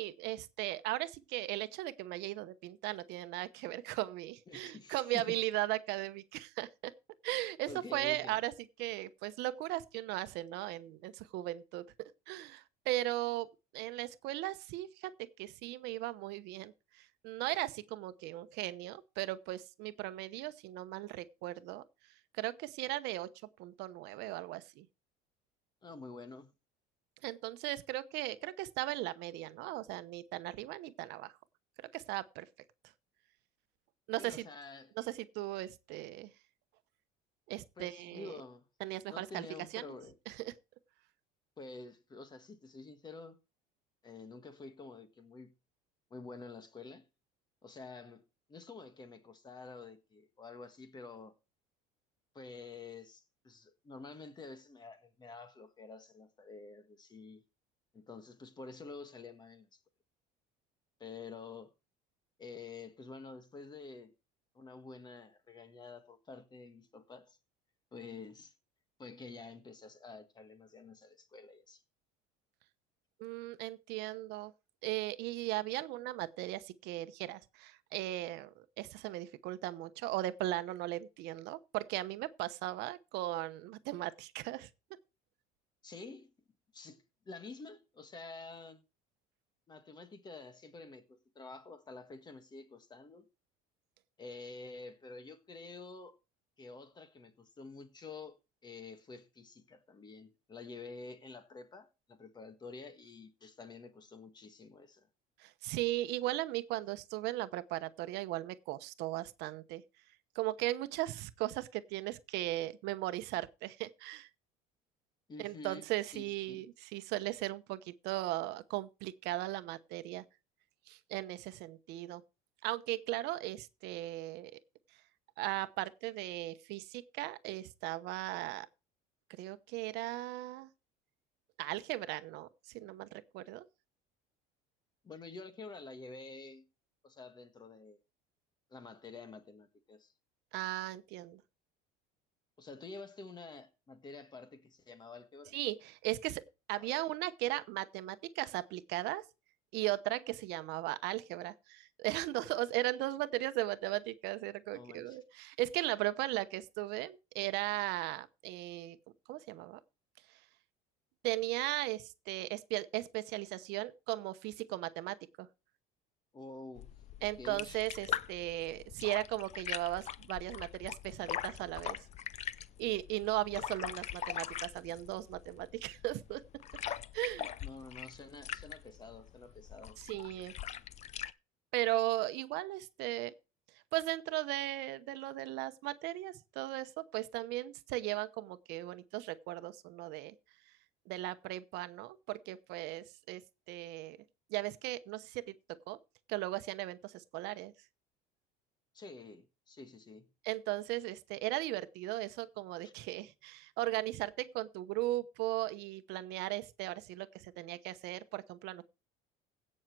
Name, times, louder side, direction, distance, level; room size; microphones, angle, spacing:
voice 1, 0.0-6.9 7.2-8.5 8.8-11.8 12.3-13.5 13.7-21.8 22.3-23.3 23.6-24.9 27.2-31.3 31.8-32.5 34.1-34.4 35.0-36.3 37.5-38.4 38.8-39.5 39.7-39.8 40.3-40.5 73.2-74.5 74.8-84.7 105.4-109.8 110.3-114.3 115.4-120.2 120.9-122.2 122.6-124.6 125.4-128.7 129.4-130.7 131.6-132.5 132.7-133.7 140.5-141.4 145.5-146.4 146.7-149.2 149.7-159.0 159.3-159.8 161.2-165.5 167.2-172.0 172.8-176.4 177.1-177.5 180.0-180.5 181.7-183.3 183.9-190.3 191.1-193.4 193.7-194.2 194.5-195.5 195.9-196.0 196.3-197.7 200.4-208.8, right 17 dB, 70° right, 0.9 m, -37 dB
voice 2, 4.5-5.4 7.7-8.4 25.8-26.5 34.2-34.9 37.8-38.7 39.1-40.2 41.6-43.4 44.0-45.5 46.1-47.0 47.6-48.2 48.5-51.4 52.3-57.4 57.9-59.8 61.0-61.7 62.4-64.1 64.5-67.4 67.9-68.5 69.0-71.8 85.8-86.3 86.7-88.8 89.7-93.3 94.2-96.2 96.6-105.1 115.3-116.7 135.0-136.6 137.0-138.0 138.7-140.1 142.6-145.6 146.7-146.9 154.7-155.2 166.3-166.9 167.2-167.9 177.6-180.0 198.9-200.3 202.8-202.9, left 3 dB, 25° left, 1.5 m, -49 dB
sound 1, 166.8-181.3, left 10 dB, 40° left, 0.6 m, -42 dB
16.5 x 6.5 x 4.6 m
cardioid pair, 125°, 18 cm